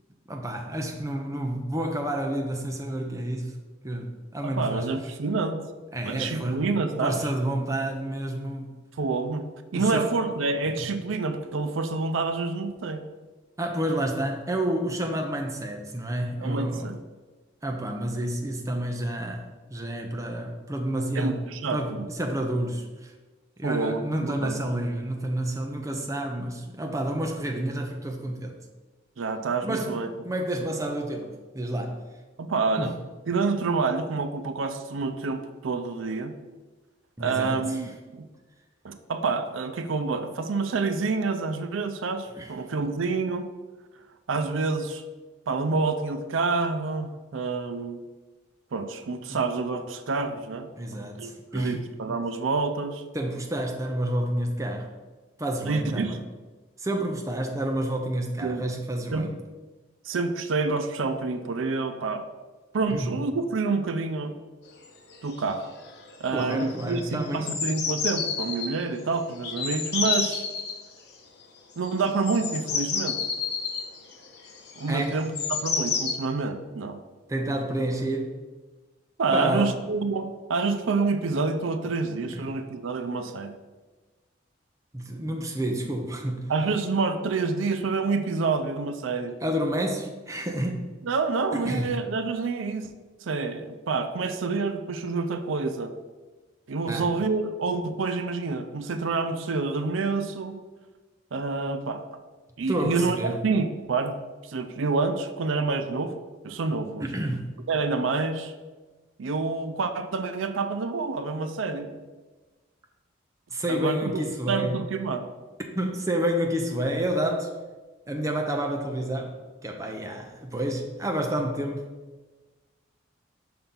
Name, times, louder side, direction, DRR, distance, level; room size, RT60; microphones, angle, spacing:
voice 1, 0.3-3.6 3.8-4.9 5.9-6.6 7.0-8.7 9.7-10.1 10.7-10.9 13.6-16.9 17.6-23.1 23.6-28.6 29.6-32.0 32.8-32.9 37.2-37.8 42.3-42.5 49.3-49.4 50.8-51.8 53.1-54.9 55.4-56.2 56.8-59.3 62.9-63.2 66.3-67.6 74.9-75.2 77.3-78.4 79.3-79.8 82.3-82.4 84.9-86.5 89.4-90.9 91.5-91.9 96.9-97.1 102.7-103.4 107.0-107.5 113.5-114.8 115.8-117.5 118.1-119.3 119.6-121.9, right 1 dB, 15° right, 2 dB, 0.6 m, -29 dB
voice 2, 4.4-5.6 6.0-7.2 9.0-9.4 9.7-13.0 16.4-17.0 21.2-22.1 23.6-24.6 29.2-30.1 30.6-30.7 32.4-32.9 33.3-36.3 37.2-38.3 38.8-43.5 44.3-45.0 45.5-48.0 48.7-53.0 55.6-56.2 58.4-58.6 59.1-59.3 60.1-62.2 62.7-64.4 65.2-65.7 66.2-70.5 71.8-73.2 74.8-77.0 79.2-83.6 86.5-89.3 91.1-92.9 93.2-95.9 96.7-100.6 101.3-102.0 102.6-104.2 104.5-106.2 106.4-107.0 107.7-108.5 109.2-112.0 113.7-114.2 114.5-115.3, right 4 dB, 90° right, 9 dB, 0.5 m, -28 dB
sound 1, 64.8-64.9 65.1-65.5 65.8-66.1 66.4-68.7 69.4-70.8 71.8-76.1, left 5 dB, 55° left, 0.8 m, -30 dB
5.7 x 3.8 x 5.5 m, 1.3 s
head